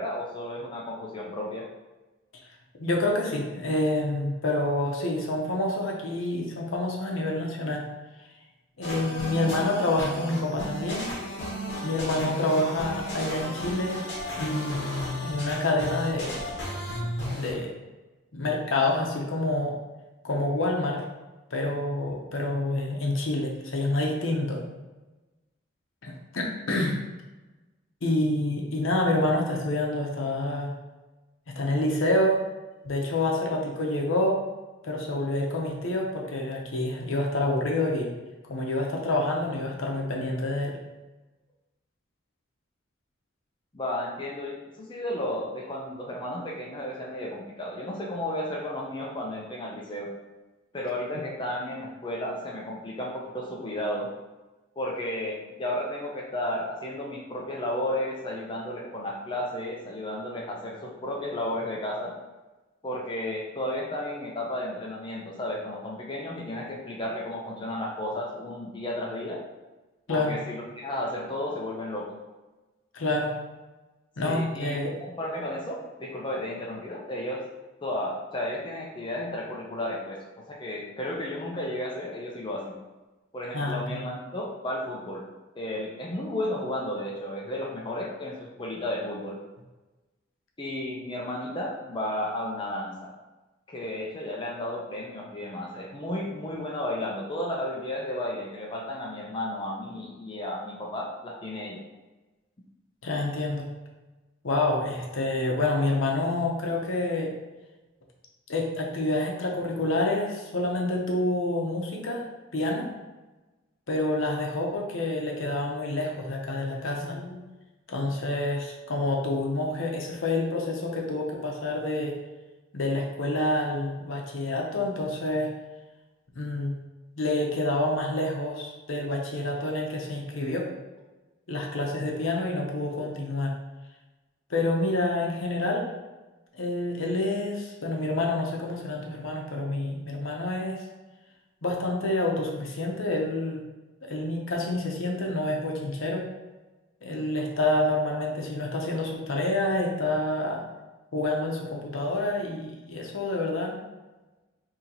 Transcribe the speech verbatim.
o solo es una confusión propia? Yo creo que sí, em, pero sí, son famosos aquí, son famosos a nivel nacional. Eh, mi hermana trabaja con mi papá también. Mi hermano trabaja allá en Chile en, en una cadena de, de mercados así como, como Walmart, pero, pero en en Chile, se llama distinto. Y, y nada, mi hermano está estudiando, está, está en el liceo. De hecho, hace ratico llegó, pero se volvió a ir con mis tíos porque aquí iba a estar aburrido y como yo iba a estar trabajando, no iba a estar muy pendiente de él. Va, entiendo. Eso sí, de, lo, de cuando los hermanos pequeños debe ser medio complicado. Yo no sé cómo voy a hacer con los míos cuando entren al liceo, pero ahorita que están en la escuela se me complica un poquito su cuidado, porque ya ahora tengo que estar haciendo mis propias labores, ayudándoles con las clases, ayudándoles a hacer sus propias labores de casa, porque todavía están en etapa de entrenamiento, ¿sabes? Cuando son pequeños y tienes que explicarle cómo funcionan las cosas un día tras día, porque Claro, si los dejas hacer todo se vuelven locos. claro. Sí, No, y en vez eh, de ocuparme con eso, disculpa que te haya interrumpido, ellos, toda, o sea, ellos tienen actividades extracurriculares, pues, cosa que creo que yo nunca llegué a hacer, ellos sí lo hacen. Por ah, ejemplo, mi ok. hermanito va al fútbol. Él es muy bueno jugando, de hecho, es de los mejores en su escuelita de fútbol. Y mi hermanita va a una danza, que de hecho ya le han dado premios y demás. Es muy, muy buena bailando. Todas las habilidades de baile que le faltan a mi hermano, a mí y a mi papá, las tiene ella. Ya entiendo. Wow, este, bueno, mi hermano creo que eh, actividades extracurriculares solamente tuvo música, piano, pero las dejó porque le quedaba muy lejos de acá de la casa. Entonces, como tuvimos que, ese fue el proceso que tuvo que pasar de, de la escuela al bachillerato, entonces mm, le quedaba más lejos del bachillerato en el que se inscribió las clases de piano y no pudo continuar. Pero mira, en general, eh, él es, bueno, mi hermano, no sé cómo serán tus hermanos, pero mi, mi hermano es bastante autosuficiente, él, él ni casi ni se siente, no es bochinchero. Él está normalmente, si no está haciendo sus tareas, está jugando en su computadora y, y eso de verdad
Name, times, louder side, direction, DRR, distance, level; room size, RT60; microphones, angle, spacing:
voice 1, 0.0-1.7 43.7-50.1 50.7-54.1 54.8-62.1 62.8-69.4 70.1-72.2 74.2-77.4 77.8-82.8 83.3-85.2 85.6-89.4 90.6-93.1 93.7-101.8, left 1 dB, 25° left, -2 dB, 0.5 m, -33 dB
voice 2, 2.8-7.8 8.8-11.1 11.8-14.0 14.3-14.9 15.2-16.5 17.3-17.7 18.3-19.7 20.2-21.0 21.5-24.6 26.0-27.0 28.0-30.7 31.6-32.4 32.8-34.4 34.8-38.1 38.4-40.8 70.1-70.4 72.9-73.3 74.2-74.9 83.5-84.1 103.0-103.7 104.4-107.3 108.5-112.2 112.5-112.9 113.9-117.4 117.9-122.2 122.7-125.5 126.3-126.7 127.2-130.7 131.5-133.5 134.5-135.9 136.5-140.8 141.6-143.6 144.0-146.2 147.0-150.6 151.1-153.8, left 2 dB, 80° left, 0 dB, 0.7 m, -28 dB
sound 1, 8.8-17.5, left 1 dB, 55° left, 0.9 m, -33 dB
2.9 x 2.8 x 3.8 m, 1.1 s
head